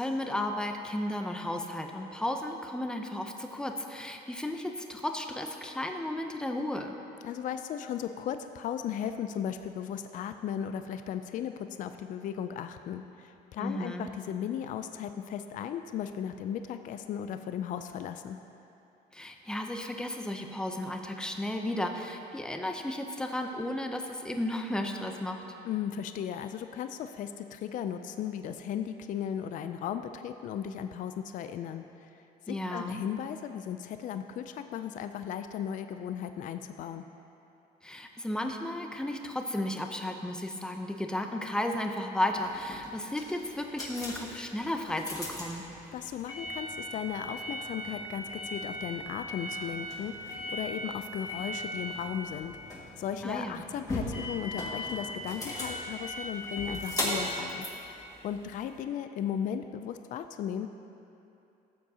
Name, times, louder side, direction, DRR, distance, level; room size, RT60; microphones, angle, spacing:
voice 1, 0.0-6.9 13.6-14.1 19.1-25.4 32.5-33.0 37.8-45.6 53.2-53.6, left 1 dB, 5° left, 4 dB, 0.6 m, -34 dB
voice 2, 7.2-18.4 25.6-31.8 32.5-37.0 45.9-52.5 53.0-60.7, left 9 dB, 50° left, 9 dB, 0.4 m, -36 dB
sound 1, 42.4-58.8, left 1 dB, 20° left, 1.9 m, -38 dB
14.0 x 7.3 x 2.8 m, 2.8 s
cardioid pair, 110°, 17 cm